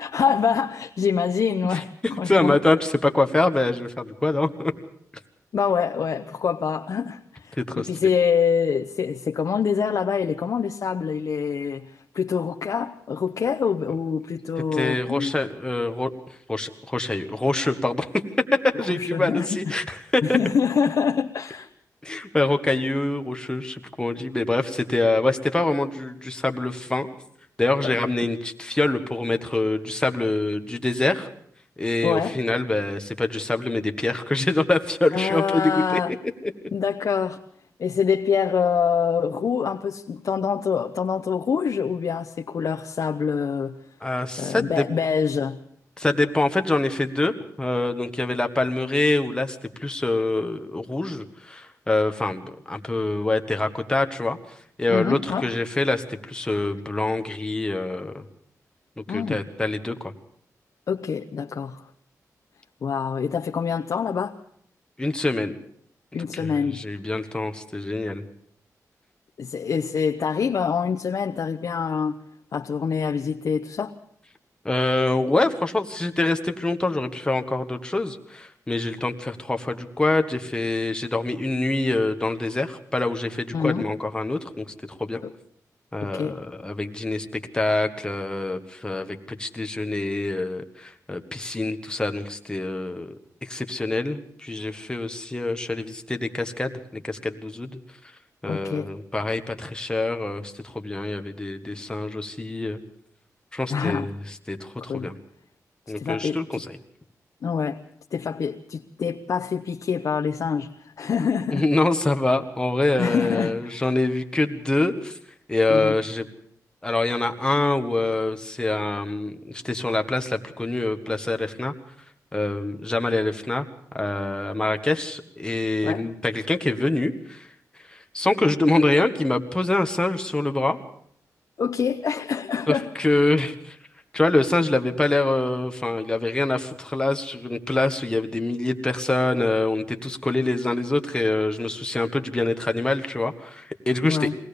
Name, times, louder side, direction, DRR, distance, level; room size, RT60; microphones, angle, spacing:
voice 1, 0.0-1.9 2.2-2.6 5.5-15.3 18.9-19.6 20.2-21.7 27.8-28.0 32.0-32.4 35.1-36.1 36.7-37.4 37.8-43.8 44.4-45.6 54.9-55.5 59.1-59.4 60.9-61.8 62.8-64.4 66.1-66.8 69.4-72.2 72.5-73.9 83.5-83.9 85.2-85.3 86.0-86.4 98.5-98.9 103.7-104.1 104.9-105.1 106.0-106.6 107.4-107.8 108.1-111.7 113.0-113.8 115.7-116.0 125.8-126.1 131.6-133.3 144.0-144.3, left 6 dB, 65° left, 3 dB, 1.0 m, -25 dB
voice 2, 2.3-4.7 7.6-7.9 14.7-16.1 16.5-18.1 18.5-20.4 22.0-27.1 27.6-31.3 31.8-36.0 36.4-36.5 44.0-44.8 46.0-54.4 54.8-58.2 59.0-60.1 65.0-65.5 66.3-68.2 74.6-84.7 85.0-85.2 85.9-87.3 87.5-93.1 93.4-97.8 98.4-102.8 103.5-105.1 105.9-106.7 111.5-115.2 115.5-116.3 116.8-121.7 122.3-123.7 123.9-127.5 127.9-130.8 132.7-133.8 134.1-144.3, left 2 dB, 15° left, 6 dB, 1.6 m, -25 dB
23.5 x 18.0 x 6.9 m, 0.64 s
wide cardioid pair, 165°, 6 cm